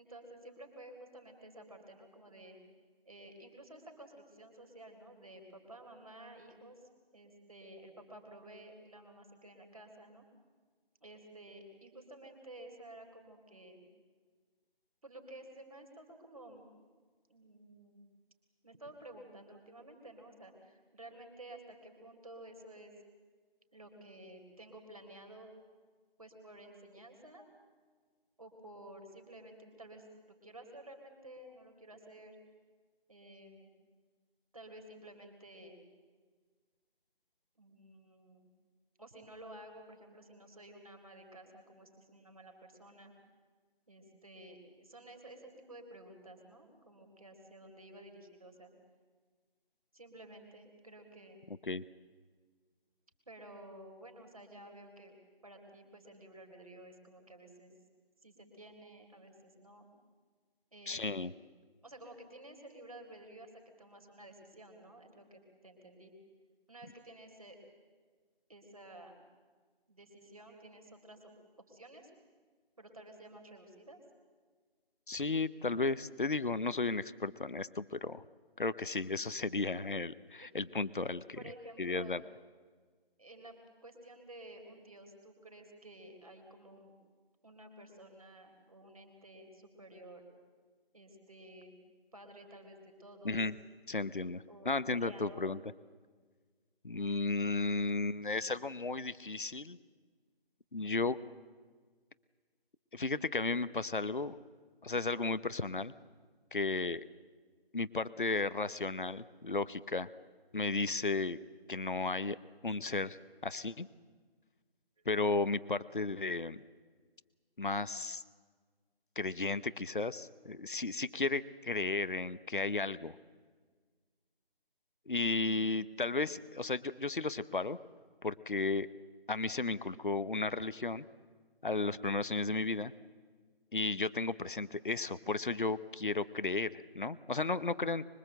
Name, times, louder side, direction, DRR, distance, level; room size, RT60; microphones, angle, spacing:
voice 1, 0.0-2.6 3.1-10.2 11.0-13.8 15.0-16.6 17.3-18.1 18.6-22.9 23.7-25.5 26.2-27.5 28.4-32.4 33.1-33.7 34.5-35.8 37.6-38.5 39.0-43.1 43.9-48.7 49.9-51.4 53.3-55.1 55.4-57.7 58.2-59.9 60.7-61.2 61.8-63.5 63.8-66.1 66.7-67.6 68.5-69.2 69.9-71.3 71.6-72.1 72.8-74.0 80.4-80.5 81.4-82.2 83.2-83.6 83.8-86.9 87.4-90.2 90.9-91.7 92.1-93.4 94.5-95.4 115.0-115.1, right 1 dB, 35° right, 3 dB, 3.9 m, -53 dB
voice 2, 60.9-61.3 75.1-78.2 78.6-81.4 81.8-82.2 93.2-93.5 93.9-95.6 96.8-99.8 100.7-101.2 102.9-104.4 104.8-105.9 106.5-107.0 107.7-110.1 110.5-111.4 111.7-112.4 112.6-113.2 113.4-113.9 115.1-116.6 117.6-118.2 119.2-123.1 125.1-127.8 128.2-128.9 129.3-131.0 131.6-132.9 133.7-138.0, left 3 dB, 55° left, 16 dB, 0.8 m, -34 dB
25.0 x 22.5 x 7.9 m, 1.5 s
figure-of-eight pair, 175°, 30 cm